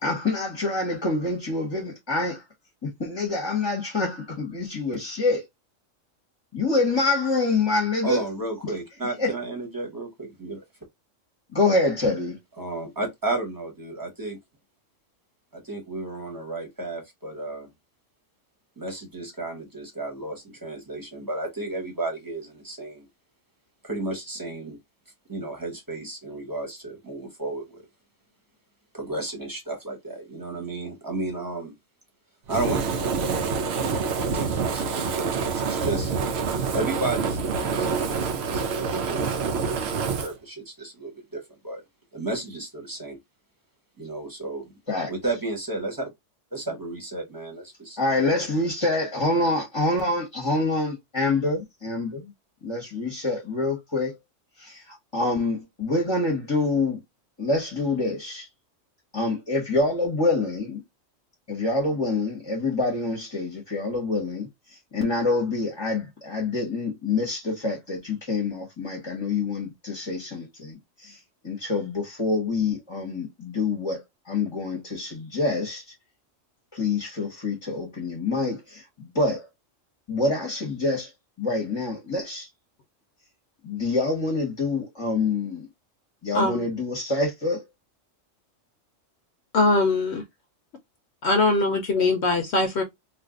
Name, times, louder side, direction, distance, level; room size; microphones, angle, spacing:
voice 1, 0.0-2.4 2.8-5.4 6.5-8.2 9.2-9.3 11.5-12.4 44.9-45.1 48.0-52.3 52.6-54.1 54.6-57.0 57.4-58.5 59.1-60.8 61.5-64.5 64.9-71.2 71.4-74.0 74.3-75.8 76.7-79.5 80.1-81.1 81.4-82.5 83.6-85.7 86.2-87.6, left 3 dB, 25° left, 1.0 m, -26 dB
voice 2, 8.0-10.6 12.6-14.4 15.5-17.7 18.8-23.1 23.8-24.8 25.3-27.8 28.9-31.7 32.5-36.1 36.7-41.8 42.1-43.2 44.0-44.7 45.1-46.1 46.5-48.4, right 2 dB, 15° right, 1.0 m, -33 dB
Fire, 32.5-40.3, right 5 dB, 65° right, 0.8 m, -27 dB
voice 3, 86.3-86.7 89.5-90.2 91.2-92.8, left 2 dB, 65° left, 0.9 m, -21 dB
2.7 x 2.5 x 3.6 m
omnidirectional pair, 1.3 m